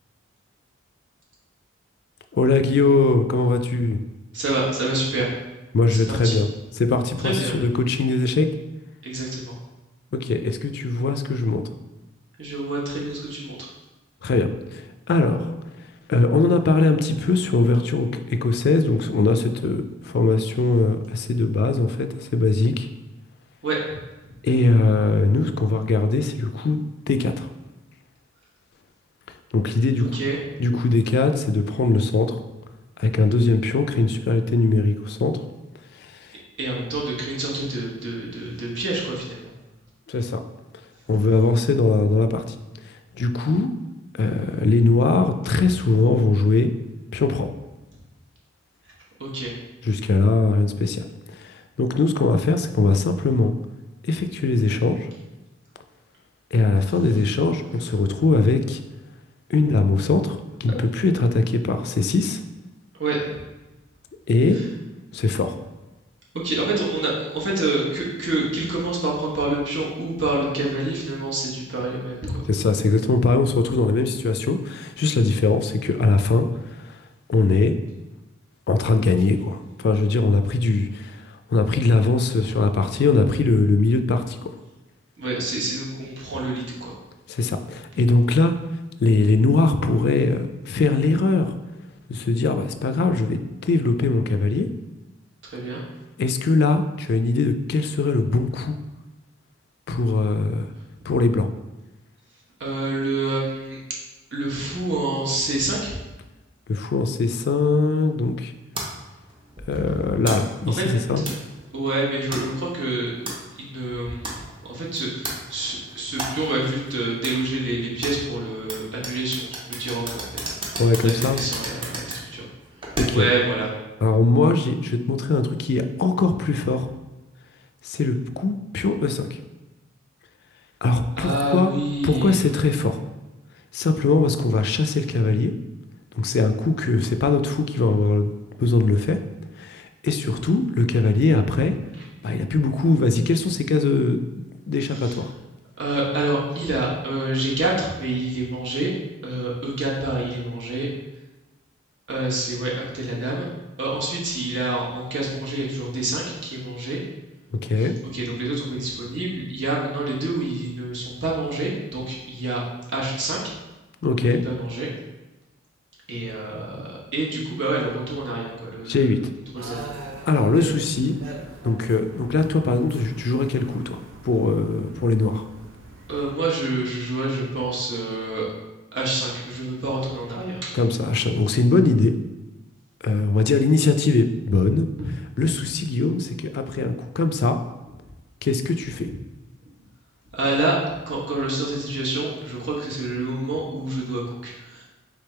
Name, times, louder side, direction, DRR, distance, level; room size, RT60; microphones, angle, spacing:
voice 1, 2.3-4.0 5.7-6.5 6.8-8.5 10.1-11.6 14.2-15.5 16.1-22.9 24.4-27.5 29.5-30.2 30.6-32.4 33.0-35.4 36.0-36.3 40.1-40.4 41.1-42.4 42.9-43.7 44.2-46.7 47.1-47.5 49.8-53.5 54.0-55.1 56.5-58.8 59.5-62.4 64.3-64.6 65.1-65.6 72.5-76.5 77.3-77.7 78.7-81.2 81.5-84.4 87.3-88.5 89.0-91.5 92.1-94.7 96.2-98.8 99.9-100.7 101.1-101.5 106.7-108.5 109.7-111.2 120.8-121.4 123.0-123.3 124.0-126.9 127.8-129.4 130.8-131.7 132.0-133.0 133.7-135.5 136.2-138.3 138.6-139.2 139.6-141.7 142.2-145.3 157.5-158.0 164.0-164.4 168.9-169.2 170.2-171.2 171.6-175.4 180.7-182.1 183.0-184.9 185.4-187.6 188.4-189.1, left 3 dB, 55° left, 8 dB, 0.3 m, -21 dB
voice 2, 4.3-5.3 5.9-6.4 7.2-7.5 9.0-9.5 12.4-13.7 23.6-23.8 30.1-30.4 36.6-39.5 49.2-49.5 63.0-63.4 64.5-64.6 66.3-72.4 85.2-86.9 95.4-95.8 101.0-101.1 102.6-103.8 104.3-105.9 110.7-110.9 111.7-113.1 113.5-120.3 120.9-122.5 123.1-123.7 131.2-132.5 144.9-145.2 145.8-148.9 149.2-150.9 152.1-153.5 153.8-157.0 157.8-162.6 162.9-163.4 164.2-164.9 166.1-169.1 169.5-169.8 176.1-178.5 178.9-180.8 190.3-190.7 191.1-194.8, right 2 dB, 60° right, -4 dB, 1.2 m, -27 dB
sound 1, 108.8-123.4, right 1 dB, 25° right, 0.7 m, -35 dB
sound 2, 169.6-176.3, right 1 dB, 90° right, 0.6 m, -40 dB
3.5 x 3.4 x 4.4 m, 1.1 s
head